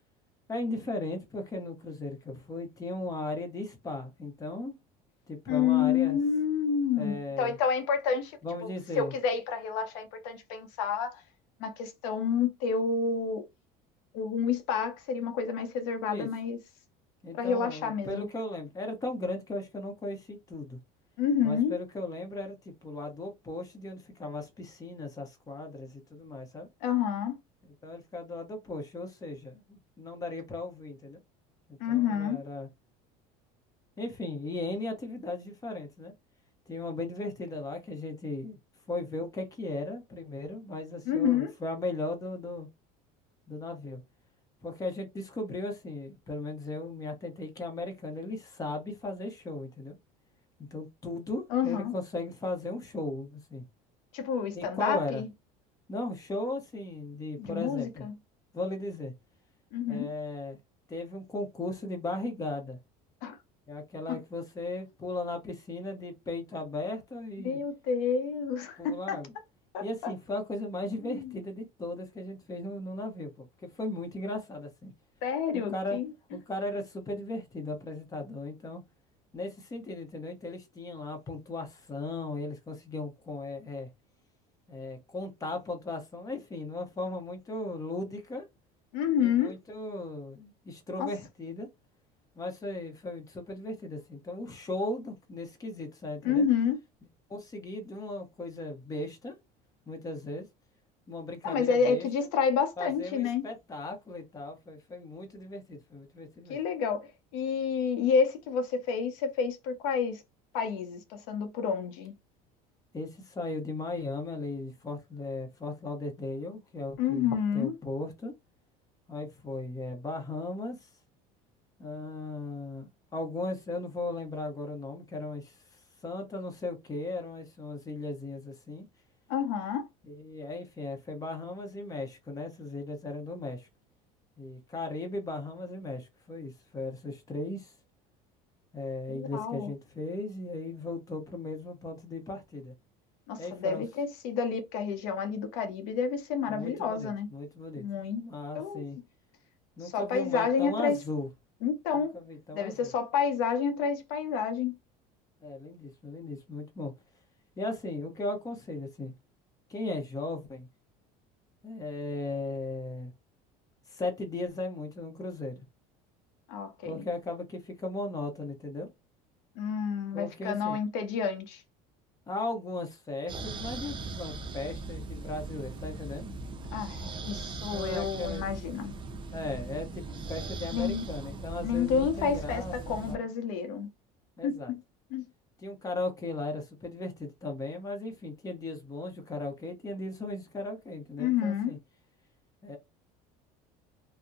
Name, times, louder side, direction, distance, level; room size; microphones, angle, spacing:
voice 1, 0.5-4.7 5.3-6.2 7.0-7.6 8.4-9.1 16.1-16.3 17.2-20.8 21.4-26.7 27.8-31.2 31.7-32.7 34.0-36.1 36.7-38.6 38.9-42.7 43.5-44.0 44.6-50.0 50.6-53.6 54.5-55.2 55.9-58.1 58.5-59.1 59.9-60.6 60.9-62.8 63.7-67.6 68.8-69.3 69.8-74.9 75.5-76.0 76.3-78.8 79.3-83.9 84.7-88.5 89.2-91.7 92.4-96.5 97.3-99.4 99.9-100.5 101.1-102.3 102.8-106.6 112.9-118.3 119.1-120.9 121.8-125.6 126.0-128.9 130.0-133.7 134.4-137.7 138.7-142.7 143.4-143.8 146.5-149.0 149.8-151.3 152.0-152.9 155.4-156.9 157.6-159.1 159.7-160.7 161.6-163.1 163.9-165.6 166.8-168.9 170.1-170.8 172.3-176.3 177.7-178.4 179.3-182.7 183.1-183.2 184.4-184.7 185.6-191.8 192.6-192.8, left 2 dB, 20° left, 0.8 m, -37 dB
voice 2, 5.5-8.7 9.0-11.2 11.6-13.4 14.1-16.6 17.4-18.3 21.2-21.8 26.8-27.3 31.8-32.4 41.1-41.5 51.5-51.9 54.1-55.3 57.4-58.1 59.7-60.1 63.2-63.4 67.4-69.2 69.7-70.1 71.0-71.3 75.2-76.1 88.9-89.6 91.0-91.1 96.2-96.8 101.4-103.5 106.5-110.2 110.5-112.1 117.0-117.8 129.3-129.9 139.1-139.7 143.3-147.3 147.8-148.3 148.5-148.8 149.8-151.0 151.6-152.1 152.5-154.7 166.5-167.1 169.6-171.6 176.7-178.9 180.7-181.1 181.6-183.9 184.4-184.8 185.1-185.2 191.2-191.7, left 7 dB, 80° left, 0.7 m, -29 dB
sound 1, 173.3-183.2, right 3 dB, 25° right, 0.5 m, -39 dB
2.6 x 2.0 x 2.3 m
supercardioid pair, 110°, 18 cm